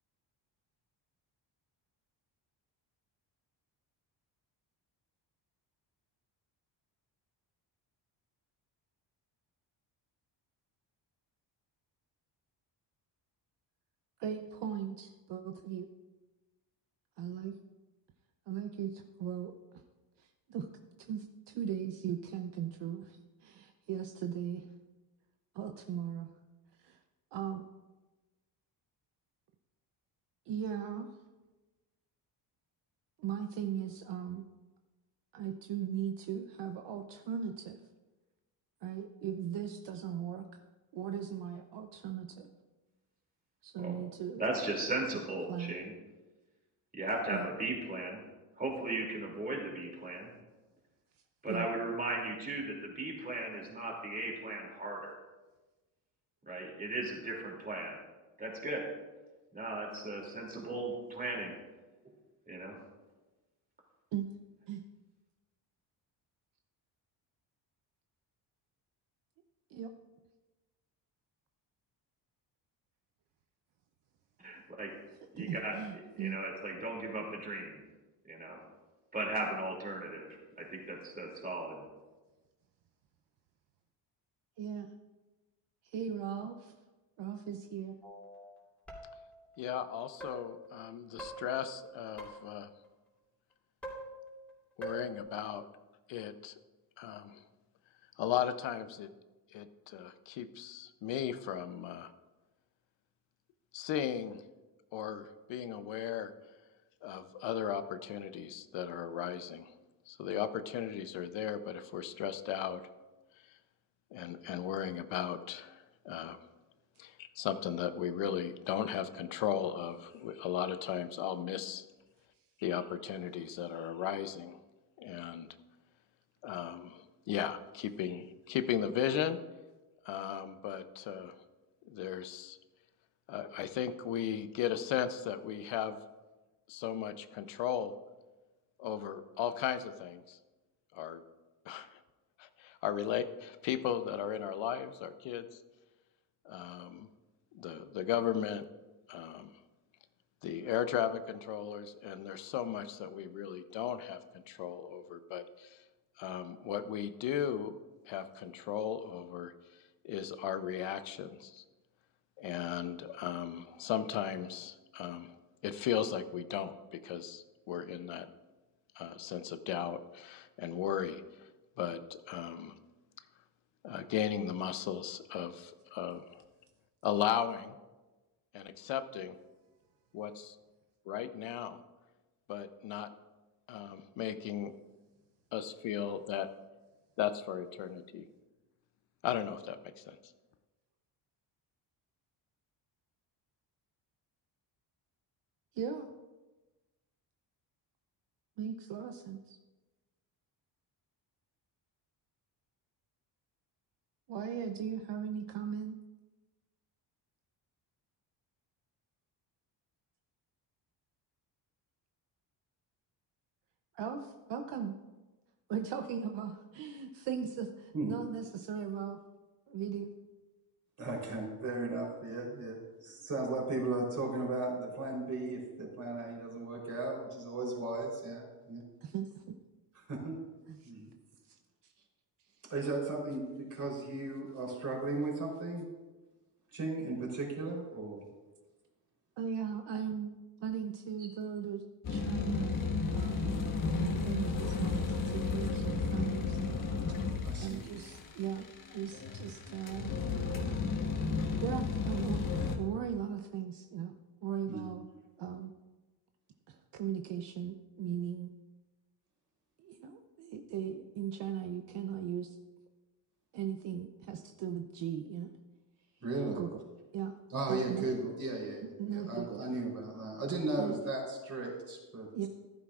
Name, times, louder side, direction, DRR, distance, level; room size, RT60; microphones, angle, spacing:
voice 1, 14.2-15.9 17.2-17.5 18.5-19.5 20.2-20.7 21.0-24.6 25.5-26.3 26.8-27.0 27.3-27.6 30.5-31.1 33.2-34.4 35.3-37.8 38.8-40.4 40.9-42.5 43.6-44.4 45.5-45.7 47.3-47.5 51.5-51.7 64.1-64.3 64.7-64.8 69.7-69.9 75.4-76.4 84.6-84.9 85.8-86.7 87.2-87.9 195.7-196.1 198.6-199.6 204.3-206.0 213.9-214.9 215.7-219.2 219.7-220.1 229.0-229.4 230.8-230.9 231.5-231.6 239.4-240.3 240.6-241.8 242.1-242.8 243.1-243.5 244.0-245.0 245.3-246.8 247.6-248.6 248.9-250.1 251.6-254.1 254.4-255.0 255.4-255.7 256.7-258.5 259.8-262.6 263.5-265.5 266.5-266.8 267.1-267.3 267.7-268.1 269.0-269.7 270.8-271.0 272.3-272.5, right 9 dB, 65° right, 6 dB, 0.8 m, -38 dB
voice 2, 44.4-45.9 46.9-48.2 48.6-50.3 51.4-55.2 56.5-58.0 58.4-58.9 59.5-61.5 62.5-62.8 74.4-74.9 75.3-75.8 76.2-77.8 78.3-78.6 79.1-80.3 80.6-81.8, right 2 dB, 20° right, -1 dB, 2.7 m, -37 dB
sound 1, 88.0-88.4 88.9-89.5 90.2-90.6 91.2-92.6 93.8-94.5 94.8-95.2, right 1 dB, 5° left, 2.8 m, -45 dB
voice 3, 89.6-92.7 94.8-95.7 96.1-96.5 97.0-97.4 98.2-99.1 99.5-102.1 103.7-104.4 104.9-106.3 107.0-109.7 110.1-112.8 114.1-116.4 117.0-121.8 122.6-124.6 125.0-125.5 126.4-129.4 130.0-131.3 131.9-132.6 133.3-136.0 136.7-137.9 138.8-140.4 140.9-141.2 141.7-142.0 142.4-145.4 146.4-147.1 147.5-148.6 149.1-149.5 150.4-155.8 156.2-157.7 158.1-159.5 160.0-161.6 162.4-165.3 165.6-168.3 169.0-171.2 171.8-172.7 173.8-176.4 177.0-177.8 178.5-179.4 180.1-180.6 181.1-181.8 182.5-183.1 183.7-184.7 185.5-186.5 187.2-188.3 189.2-190.2, left 10 dB, 75° left, 11 dB, 0.7 m, -36 dB
voice 4, 221.0-228.8 230.1-230.4 230.8-231.1 232.6-235.9 236.7-238.3 241.2-241.3 243.4-243.6 247.4-247.8 254.7-254.9 266.2-266.6 267.5-268.8 269.1-272.3, right 2 dB, 40° right, -2 dB, 3.8 m, -36 dB
sound 2, 242.0-252.8, left 4 dB, 45° left, 1.3 m, -33 dB
14.5 x 12.0 x 2.5 m, 1.2 s
cardioid pair, 145°, 45 cm